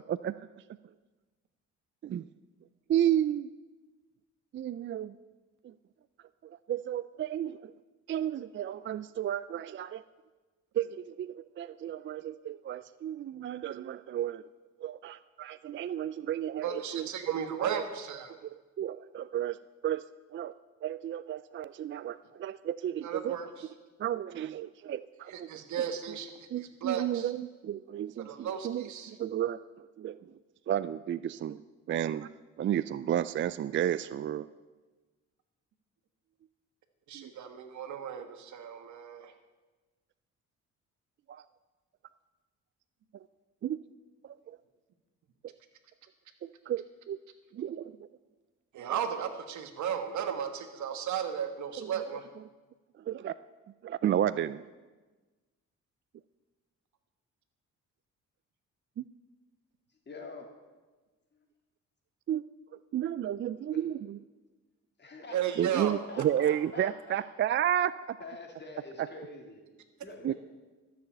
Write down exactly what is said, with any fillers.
This whole thing, Gainesville from the store where I got it. This needs to be the better deal of Mercy's big boys. Mm, it doesn't work that way. Well, at price, and anyone can bring it every day. Shit taking me to Rams time. Price, price. No, better deal, best price, two network. Back to the T V. That works. Hit this gas station, get these blacks for the Lowskis. I need to get some, man, I need some blunts and some gas for real. This shit got me going around this town, man. Yeah, I don't think I put Chase Brown on none of my tickets outside of that no sweat one. I know I didn't. Yeah. No, no, you didn't. Hey, yo. Hey. That is crazy.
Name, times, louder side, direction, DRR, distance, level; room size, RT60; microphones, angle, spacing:
voice 1, 2.9-3.5 4.5-5.1 6.7-7.7 8.1-10.0 10.8-14.4 14.8-17.1 17.5-17.8 18.8-19.6 19.8-20.0 20.3-20.5 20.8-23.4 24.0-25.6 26.1-26.2 26.5-29.6 30.0-30.2 30.7-31.6 31.9-32.3 32.6-34.5 37.1-37.2 41.3-41.4 43.6-43.8 46.4-47.2 47.5-48.0 51.8-51.9 53.1-53.3 53.8-54.6 62.3-62.4 62.9-64.2 65.6-68.2 69.0-69.1 70.2-70.3, right 11 dB, 40° right, 15 dB, 0.4 m, -32 dB
voice 2, 16.6-18.3 23.0-23.7 25.3-27.3 28.2-29.1 37.1-39.3 48.7-52.2 65.3-65.9, right 8 dB, 70° right, 7 dB, 1.4 m, -35 dB
voice 3, 60.1-60.4 65.0-65.5 66.1-67.2 68.2-69.6 70.0-70.3, left 3 dB, 35° left, 2 dB, 2.9 m, -45 dB
13.0 x 6.9 x 9.0 m, 1.3 s
cardioid pair, 90°, 30 cm